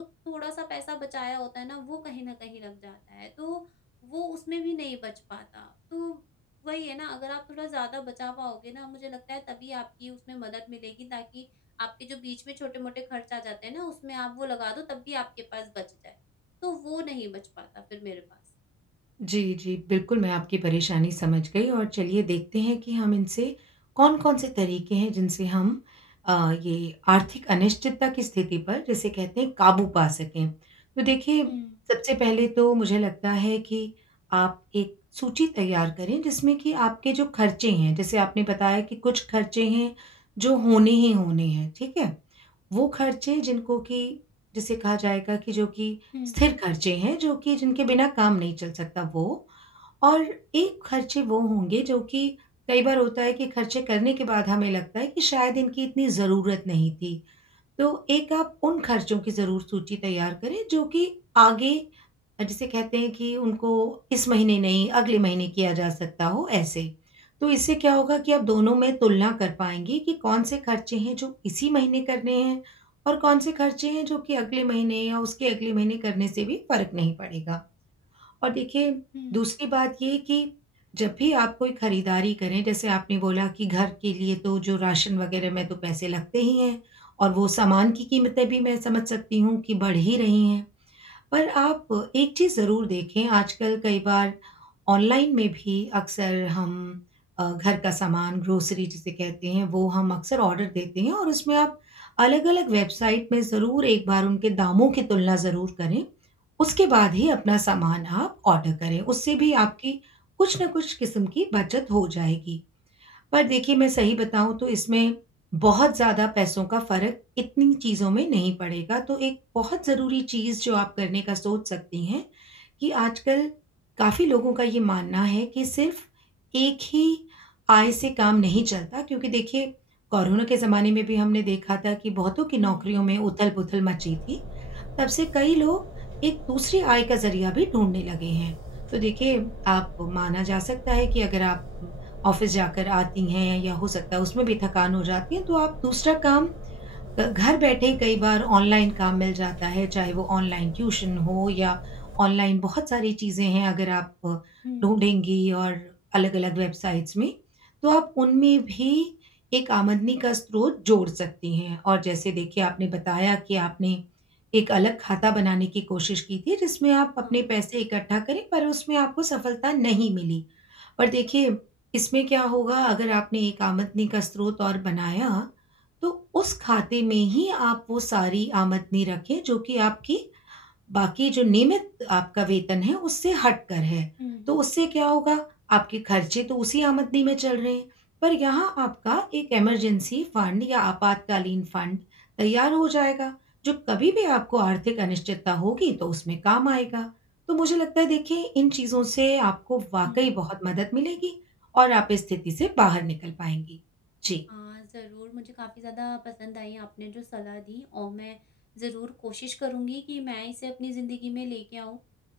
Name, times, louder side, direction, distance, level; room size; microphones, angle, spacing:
voice 1, 0.0-3.6 4.0-6.2 6.6-11.4 11.8-16.1 16.6-18.2 31.5-31.8 46.1-46.4 79.1-79.4 109.4-109.5 132.6-133.3 154.6-155.1 167.2-167.4 184.2-184.6 200.0-200.3 204.5-208.4 208.8-212.0, left 6 dB, 35° left, 0.5 m, -36 dB
voice 2, 19.2-23.5 24.0-25.8 26.2-30.5 31.0-31.5 32.0-33.9 34.3-34.9 35.2-40.1 40.4-41.7 42.0-42.1 42.7-44.2 44.5-46.0 46.4-49.4 50.0-52.3 52.7-57.2 57.8-61.1 61.3-61.8 62.4-65.9 66.2-66.9 67.4-72.6 73.1-77.6 78.4-79.0 79.3-80.5 80.9-86.8 87.2-90.6 91.0-94.5 94.9-97.0 97.4-106.0 106.6-110.0 110.4-112.6 113.3-115.2 115.5-122.2 122.5-123.5 124.0-126.0 126.5-129.7 130.1-134.4 134.7-135.8 136.2-138.5 138.9-141.9 142.2-146.5 146.9-151.8 152.2-154.4 154.8-157.3 157.8-159.1 159.5-164.0 164.5-170.4 170.8-171.6 171.9-175.5 176.0-180.2 180.5-184.1 184.5-185.4 185.7-187.8 188.2-192.0 192.4-193.3 193.6-197.1 197.5-201.3 201.7-203.8 204.2-204.4, right 3 dB, 20° right, 0.7 m, -23 dB
sound 1, 134.0-152.2, right 1 dB, 40° right, 1.2 m, -36 dB
3.4 x 2.2 x 2.7 m
cardioid pair, 90°, 30 cm